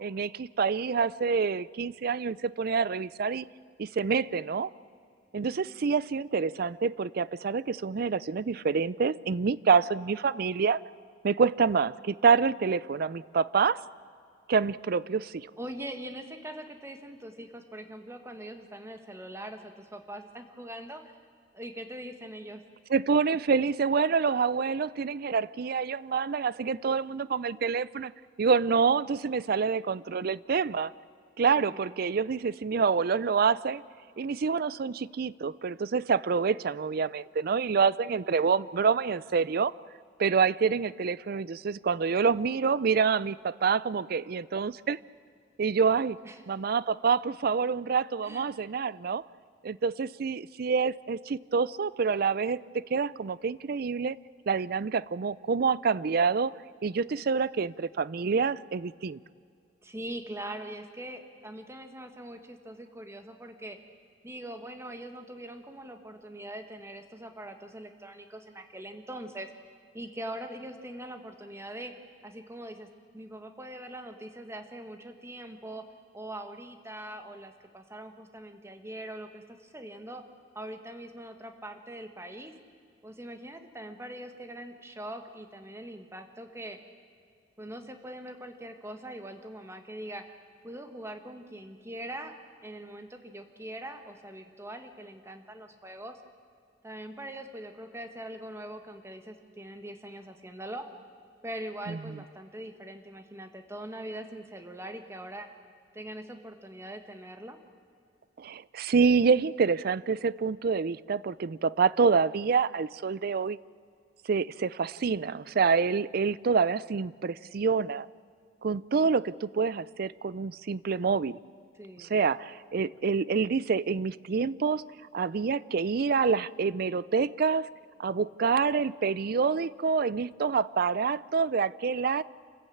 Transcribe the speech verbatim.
en equis país hace quince años, él se pone a revisar y y se mete, ¿no? Entonces, sí ha sido interesante, porque a pesar de que son generaciones diferentes, en mi caso, en mi familia, me cuesta más quitarle el teléfono a mis papás que a mis propios hijos. Oye, y en ese caso, ¿qué te dicen tus hijos? Por ejemplo, cuando ellos están en el celular, o sea, tus papás están jugando, ¿y qué te dicen ellos? Se ponen felices, bueno, los abuelos tienen jerarquía, ellos mandan, así que todo el mundo con el teléfono. Digo, no, entonces me sale de control el tema. Claro, porque ellos dicen, sí, mis abuelos lo hacen, y mis hijos no son chiquitos, pero entonces se aprovechan, obviamente, ¿no? Y lo hacen entre bom broma y en serio, pero ahí tienen el teléfono, y entonces cuando yo los miro, miran a mi papá como que, y entonces, y yo, ay, mamá, papá, por favor, un rato, vamos a cenar, ¿no? Entonces sí, sí es, es chistoso, pero a la vez te quedas como que increíble la dinámica, cómo, cómo ha cambiado, y yo estoy segura que entre familias es distinto. Sí, claro, y es que a mí también se me hace muy chistoso y curioso porque digo, bueno, ellos no tuvieron como la oportunidad de tener estos aparatos electrónicos en aquel entonces y que ahora ellos tengan la oportunidad de, así como dices, mi papá puede ver las noticias de hace mucho tiempo o ahorita o las que pasaron justamente ayer o lo que está sucediendo ahorita mismo en otra parte del país, pues imagínate también para ellos qué gran shock y también el impacto que pues no se pueden ver cualquier cosa, igual tu mamá que diga, puedo jugar con quien quiera, en el momento que yo quiera, o sea, virtual, y que le encantan los juegos. También para ellos, pues yo creo que debe ser algo nuevo, que aunque dices tienen diez años haciéndolo, pero igual, pues Ujú. bastante diferente. Imagínate, toda una vida sin celular y que ahora tengan esa oportunidad de tenerlo. Sí, y es interesante ese punto de vista porque mi papá todavía al sol de hoy se, se fascina, o sea, él, él todavía se impresiona con todo lo que tú puedes hacer con un simple móvil. O Sí. sea, él, él- él dice, en mis tiempos había que ir a las hemerotecas a buscar el periódico en estos aparatos de aquel año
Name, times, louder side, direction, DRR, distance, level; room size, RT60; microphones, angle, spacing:
voice 1, 0.0-3.5 3.8-4.7 5.3-10.8 11.2-13.8 14.5-15.5 22.9-28.1 28.4-30.9 31.4-33.8 34.2-39.7 40.2-45.0 45.6-46.2 46.5-49.2 49.6-54.2 54.5-56.5 56.8-59.2 101.9-102.1 108.4-113.6 114.3-118.1 118.6-121.4 122.0-124.8 125.1-127.7 128.0-132.2, right 5 dB, 55° right, 20 dB, 0.4 m, -27 dB
voice 2, 15.6-21.0 21.5-22.6 31.6-32.1 46.2-46.4 48.2-48.5 59.8-63.8 64.2-69.5 69.9-71.9 72.2-72.9 73.1-75.8 76.1-80.2 80.5-82.5 83.0-86.8 87.6-90.2 90.6-92.3 92.6-96.2 96.8-100.9 101.4-105.5 105.9-107.6 121.7-122.2, right 1 dB, 15° right, 6 dB, 1.5 m, -42 dB
27.5 x 15.0 x 8.6 m, 2.3 s
head